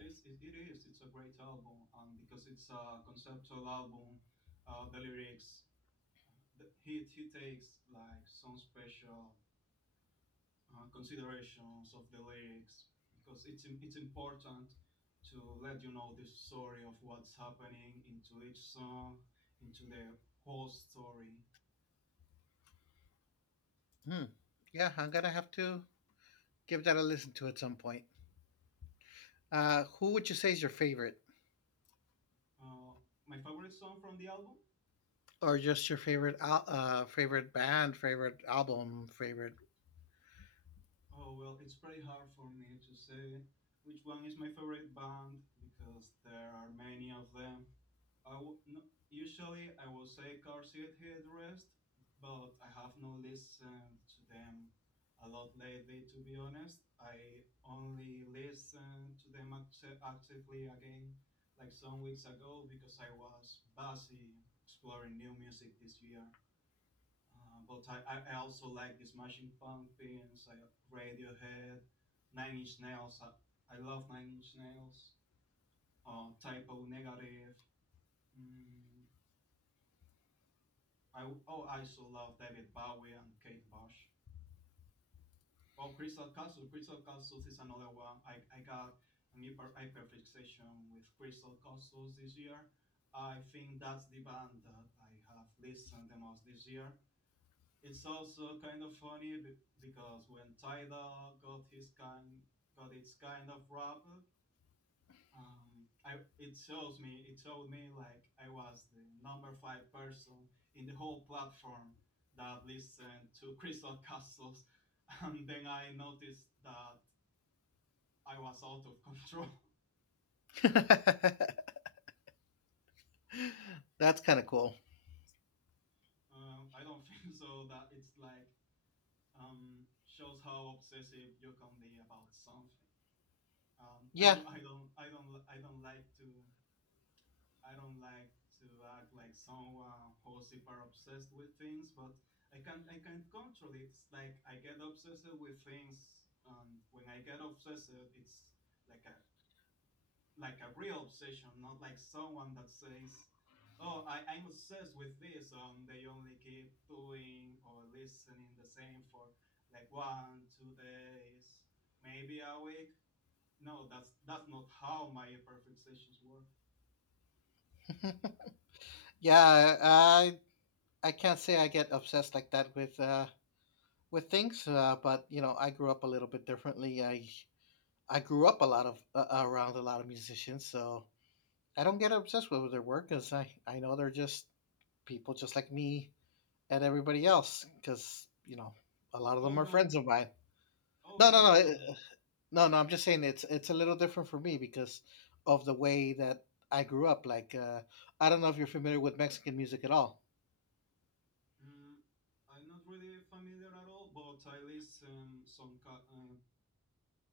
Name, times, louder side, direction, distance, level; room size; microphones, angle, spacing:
voice 1, 0.0-4.2 4.7-5.6 6.3-9.3 10.7-12.8 13.1-14.7 15.2-20.1 20.4-21.4 32.6-33.0 33.3-34.6 41.1-43.4 43.8-47.7 48.2-48.8 49.1-51.6 52.2-54.7 55.2-61.2 61.6-66.3 67.3-71.8 72.3-73.3 73.7-75.1 76.0-77.6 78.3-79.1 81.1-84.1 85.8-88.9 89.3-92.7 93.1-97.0 97.8-102.4 102.7-104.2 105.3-110.5 110.7-111.9 112.3-117.0 118.2-119.6 126.3-128.4 129.3-132.7 133.8-136.5 137.6-142.1 142.5-148.5 148.9-149.2 150.4-153.2 153.8-159.3 159.7-161.6 162.0-162.9 163.6-166.5 168.9-169.0 189.4-189.9 191.0-191.9 201.6-202.0 202.5-206.4, equal, 5° right, 4.0 m, -53 dB
voice 2, 24.7-25.8 26.7-28.0 29.2-29.3 29.5-31.1 35.4-39.5 120.5-121.5 123.3-124.7 134.1-134.4 167.9-168.1 168.4-168.5 168.8-170.4 171.0-173.3 174.1-177.4 178.1-181.0 181.8-184.4 185.1-186.1 186.7-188.2 188.5-188.7 189.1-190.3 191.2-192.0 192.5-195.0 195.5-196.4 196.7-197.8 198.2-200.1, left 7 dB, 80° left, 0.4 m, -31 dB
6.8 x 4.8 x 6.4 m
head